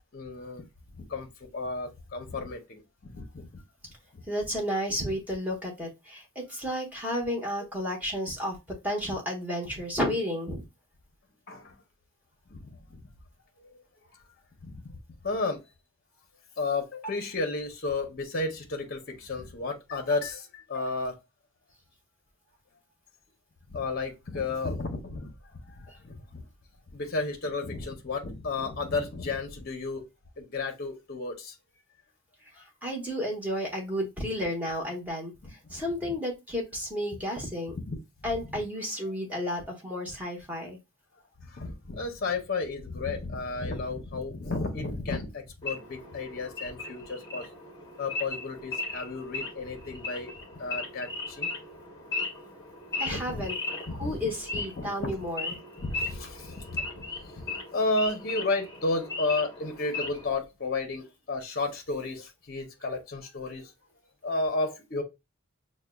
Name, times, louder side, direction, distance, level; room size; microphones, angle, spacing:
voice 1, 0.1-0.7 1.0-3.6 4.1-4.2 11.5-11.8 12.5-13.0 13.6-13.8 14.1-14.2 14.6-15.0 15.2-15.6 16.6-21.2 23.7-25.3 25.6-26.4 26.9-30.0 30.4-31.6 32.6-32.7 35.4-35.5 37.9-38.0 41.5-47.4 48.0-50.3 50.6-51.5 53.0-53.5 53.9-54.3 54.8-55.1 55.5-57.4 57.7-63.7 64.2-65.0, left 3 dB, 45° left, 0.7 m, -33 dB
voice 2, 4.3-8.6 8.8-10.6 32.8-35.3 35.7-37.8 38.2-40.8 53.0-53.5 53.9-55.5, equal, 10° right, 0.9 m, -32 dB
Wild animals / Idling, 45.6-60.3, left 3 dB, 15° left, 0.9 m, -37 dB
6.2 x 2.1 x 2.2 m
head